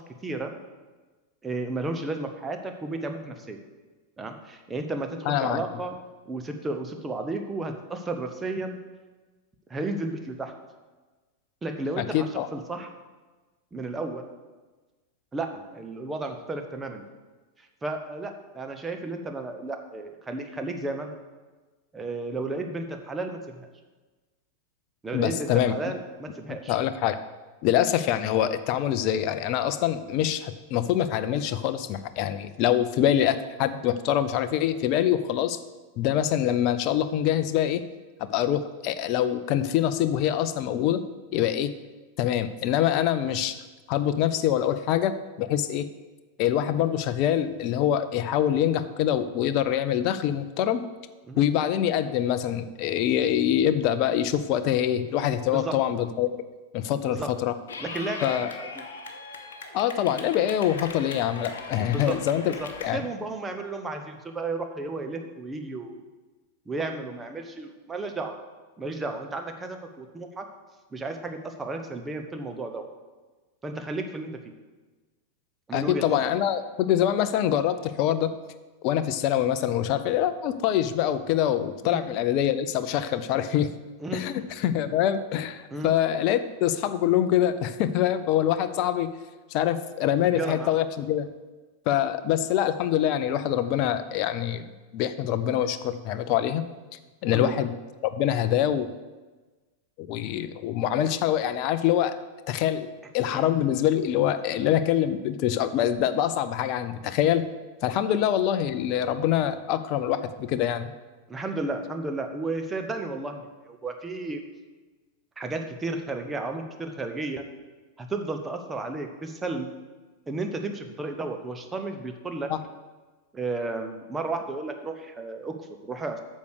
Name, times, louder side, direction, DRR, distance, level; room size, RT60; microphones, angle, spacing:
voice 1, 1.4-3.6 4.2-5.9 6.3-8.8 9.7-10.5 11.6-12.9 13.7-14.2 15.3-17.0 17.8-21.1 21.9-23.7 25.0-26.7 51.3-51.4 55.5-55.7 57.0-57.3 57.8-58.7 61.8-62.2 62.5-66.0 66.7-68.3 68.8-70.4 70.9-72.9 73.6-74.3 75.7-76.3 81.8-82.0 84.0-84.2 85.7-85.9 90.2-90.7 97.3-97.7 103.3-103.6 107.9-108.2 111.3-114.4 115.4-117.4 118.0-119.7 120.3-122.5 123.3-125.5 125.8-126.2, right 2 dB, 15° right, 5 dB, 1.1 m, -33 dB
voice 2, 5.3-5.6 12.0-12.5 25.1-25.7 26.7-27.2 27.6-35.6 36.0-37.8 38.2-41.0 41.3-41.7 42.2-43.6 43.9-45.9 46.4-50.8 51.4-56.4 56.7-57.5 58.2-58.5 59.7-62.5 62.8-63.0 75.7-78.3 78.8-83.7 84.1-89.1 89.5-91.3 91.9-94.6 94.9-96.6 97.2-97.7 98.0-98.9 100.0-102.2 102.5-102.9 103.1-107.4 107.8-110.9 122.5-122.6, left 11 dB, 40° left, 11 dB, 0.5 m, -25 dB
Clapping / Cheering, 57.7-62.9, left 4 dB, 60° left, 1.0 m, -39 dB
8.3 x 6.4 x 6.5 m, 1.3 s
figure-of-eight pair, 90°, 0 cm